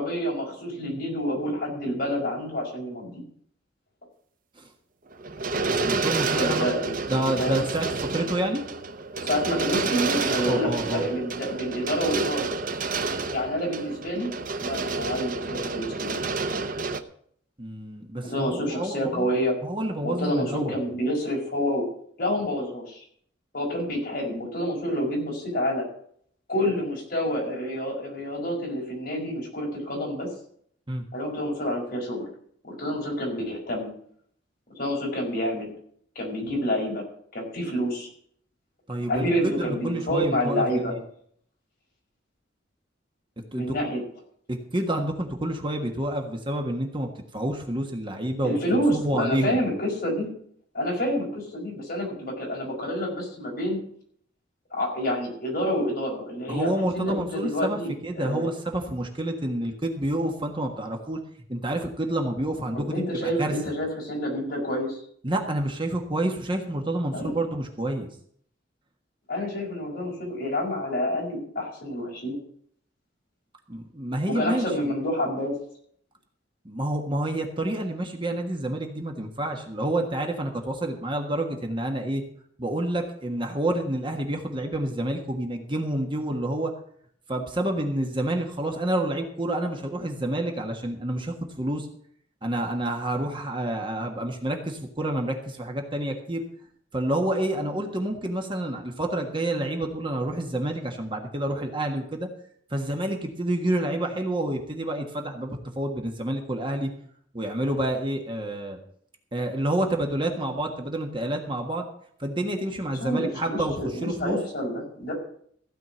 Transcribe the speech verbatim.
عربية مخصوص للنيل وأقول حد البلد عنده عشان يمضيه. ده ده ساعة فترته يعني؟ ساعة ما كنت بالإدارة والإدارة. يعني أنا بالنسبة لي بس هو مسؤول شخصية قوية. هو اللي بوظها من الأول. كان بيصرف هو لا هو ما بوظهاش. هو كان بيتحارب. مرتضى منصور لو جيت بصيت على كل مستوى الرياضات اللي في النادي مش كرة القدم بس، هلاقي مرتضى منصور عامل فيها شغل. مرتضى منصور كان بيهتم. مرتضى منصور كان بيعمل، كان بيجيب لعيبة، كان فيه فلوس. طيب الفكرة كل شوية مع اللعيبة. انتوا الكيد عندكم انتوا كل شوية بيتوقف بسبب ان انتوا ما بتدفعوش فلوس اللعيبة وبتنصبوا عليهم. انا فاهم القصة دي. انا فاهم القصة دي بس انا كنت بكلم انا بقرر لك بس ما بين يعني إدارة وإدارة اللي هي هو مرتضى منصور السبب في كده. هو السبب في مشكلة إن القيد بيقف فأنتوا ما بتعرفوش. أنت عارف القيد لما بيقف عندكم دي بتبقى كارثة. أنت شايف حسين لبيب ده كويس؟ لا أنا مش شايفه كويس وشايف مرتضى منصور برضه مش كويس. أنا شايف إن مرتضى منصور يا جماعة على الأقل أحسن من الوحشين. ما هي ماشي. أحسن من ممدوح عباس. ما هو ما هي الطريقة اللي ماشي بيها نادي الزمالك دي ما تنفعش. اللي هو أنت عارف أنا كانت وصلت معايا لدرجة إن أنا إيه بقول لك ان حوار ان الاهلي بياخد لعيبه من الزمالك وبينجمهم دي واللي هو فبسبب ان الزمالك خلاص انا لو لعيب كوره انا مش هروح الزمالك علشان انا مش هاخد فلوس. انا انا هروح ابقى مش مركز في الكوره انا مركز في حاجات تانية كتير. فاللي هو ايه انا قلت ممكن مثلا الفتره الجايه اللعيبه تقول انا هروح الزمالك عشان بعد كده اروح الاهلي وكده. فالزمالك يبتدي يجي له لعيبه حلوه ويبتدي بقى يتفتح باب التفاوض بين الزمالك والاهلي ويعملوا بقى ايه آه اللي هو تبادلات مع بعض تبادل انتقالات مع بعض. فالدنيا تمشي مع الزمالك حبه وتخش له فلوس. ده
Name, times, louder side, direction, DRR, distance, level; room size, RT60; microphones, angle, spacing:
voice 1, 0.0-3.2 6.4-6.9 7.4-7.6 9.1-12.5 13.3-14.3 14.6-16.3 18.2-19.5 20.0-21.9 22.2-23.0 23.5-25.8 26.5-30.3 31.1-32.3 32.6-33.9 34.8-35.7 36.2-37.1 37.3-38.1 39.1-40.9 43.5-44.0 48.4-50.3 50.7-53.8 54.7-58.5 62.7-65.0 67.1-67.4 69.3-72.4 74.3-75.6 113.0-115.1, equal, 50° left, -2 dB, 5.3 m, -28 dB
sound 1, 5.1-17.0, right 4 dB, 50° right, 0.8 m, -29 dB
voice 2, 5.6-6.7 7.1-7.9 8.1-8.6 10.4-11.0 17.6-19.3 19.6-20.8 30.9-31.0 38.9-41.0 43.5-43.8 44.7-48.6 48.9-49.6 56.5-61.2 61.5-63.5 65.2-68.1 73.7-74.7 76.6-82.2 82.6-86.7 87.3-91.9 92.4-96.4 96.9-102.3 102.7-106.9 107.3-108.8 109.3-111.8 112.2-114.4, right 1 dB, 25° right, 3 dB, 1.5 m, -28 dB
15.5 x 5.2 x 9.0 m, 0.62 s
head